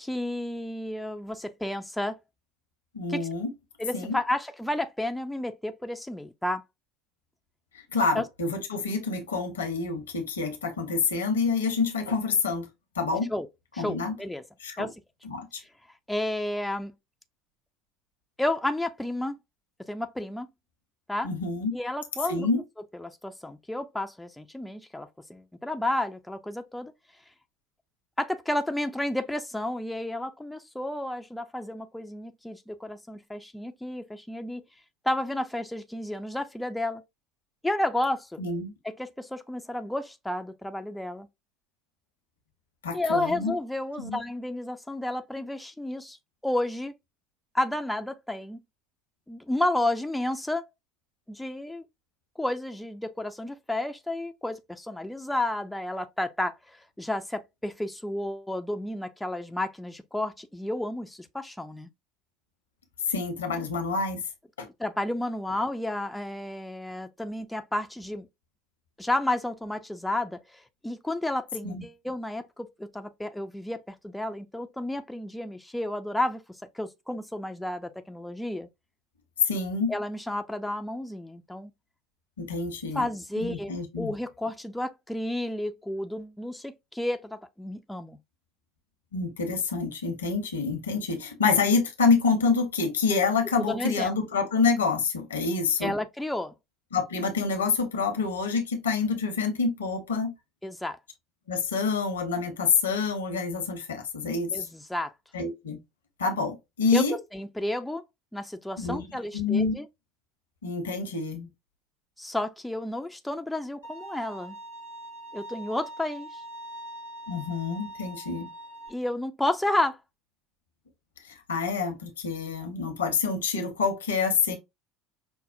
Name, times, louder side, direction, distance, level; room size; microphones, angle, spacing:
voice 1, 0.0-2.2 3.1-3.3 3.8-6.6 8.1-8.2 13.3-13.5 13.7-14.4 14.8-14.9 16.1-16.9 18.4-19.3 19.9-20.5 21.1-21.3 21.7-22.5 23.0-26.9 28.2-34.6 35.0-37.0 37.6-38.4 39.0-41.3 42.9-46.2 46.4-46.9 47.5-48.6 49.3-50.6 51.3-51.8 52.4-61.9 64.8-68.3 69.0-76.4 76.7-78.7 79.9-81.7 82.9-88.2 93.6-94.1 95.8-96.5 100.6-101.0 104.5-105.1 106.9-107.0 107.3-108.0 108.3-109.9 112.2-114.6 115.3-116.4 118.9-120.0, left 1 dB, 5° left, 0.4 m, -31 dB
voice 2, 2.9-3.5 3.9-4.2 7.9-12.7 12.9-13.3 13.8-14.1 14.6-14.9 15.2-15.6 21.2-21.7 22.3-22.6 38.4-38.7 42.8-43.5 44.0-44.2 63.1-64.2 64.6-64.7 71.6-71.8 79.4-79.9 82.4-83.1 83.4-84.1 89.1-95.9 96.9-100.3 101.5-104.7 105.3-105.8 106.2-107.2 108.8-109.0 109.3-109.7 110.6-111.5 117.3-118.5 121.2-124.6, left 4 dB, 75° left, 0.8 m, -27 dB
Bowed string instrument, 113.8-118.9, right 1 dB, 75° right, 2.1 m, -43 dB
5.3 x 2.0 x 2.5 m
figure-of-eight pair, 65°, 0 cm